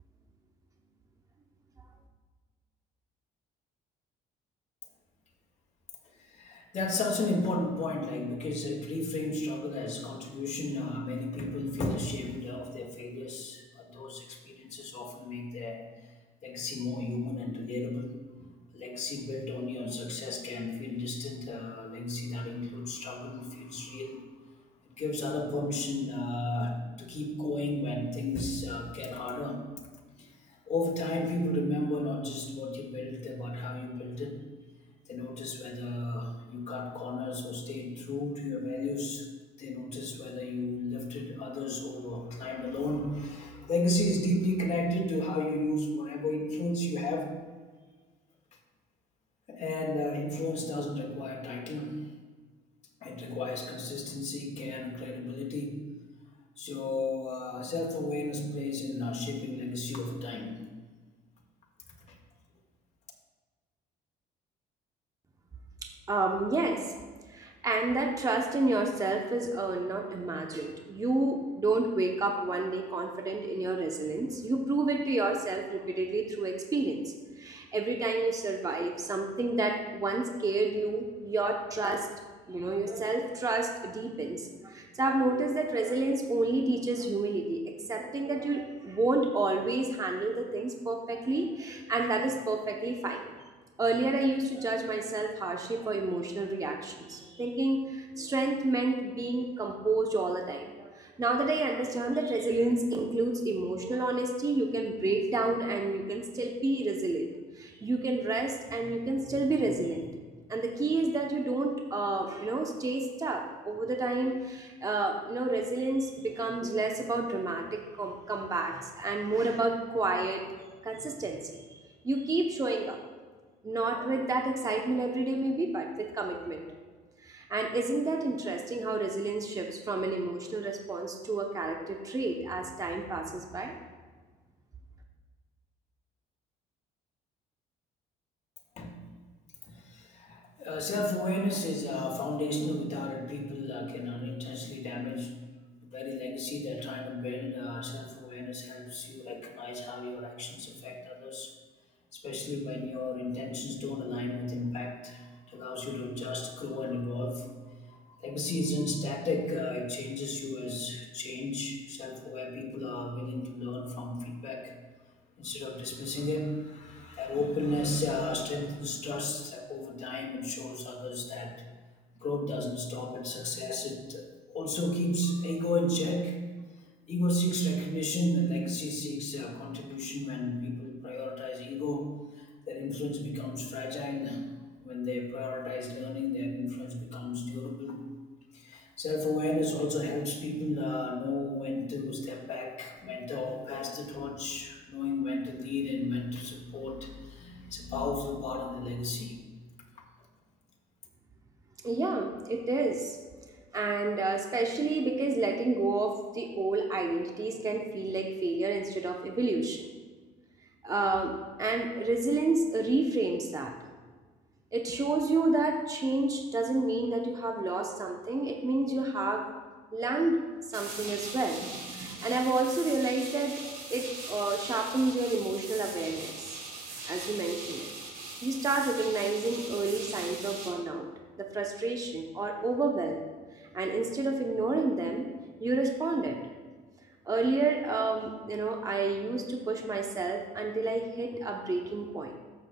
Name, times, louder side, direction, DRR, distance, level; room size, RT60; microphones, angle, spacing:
voice 1, 6.2-15.9 16.4-18.1 18.7-24.2 24.9-29.6 30.2-34.4 35.1-39.3 39.6-47.3 49.5-52.1 53.0-55.8 56.6-60.7 62.1-62.2 138.8-138.9 139.7-145.3 145.8-151.5 152.1-157.5 157.9-164.7 165.4-171.6 172.2-176.4 176.8-182.1 182.3-184.5 184.8-188.0 188.5-199.3, left 2 dB, 40° left, 0 dB, 1.8 m, -34 dB
voice 2, 65.8-66.8 67.3-82.1 82.5-87.6 87.9-93.3 93.8-110.1 110.5-120.4 120.8-121.4 121.7-121.8 122.0-123.0 123.6-126.6 127.2-133.7 201.8-203.2 203.7-209.9 210.8-211.3 211.6-213.7 214.7-219.5 219.9-220.4 220.7-223.6 223.9-226.6 227.0-227.9 228.4-231.1 231.4-233.2 233.7-235.3 235.6-236.4 237.3-242.3, right 2 dB, 20° right, 2 dB, 0.8 m, -30 dB
sound 1, 220.7-230.7, right 3 dB, 60° right, 2.6 m, -41 dB
14.0 x 6.9 x 2.3 m, 1.4 s
cardioid pair, 110°, 17 cm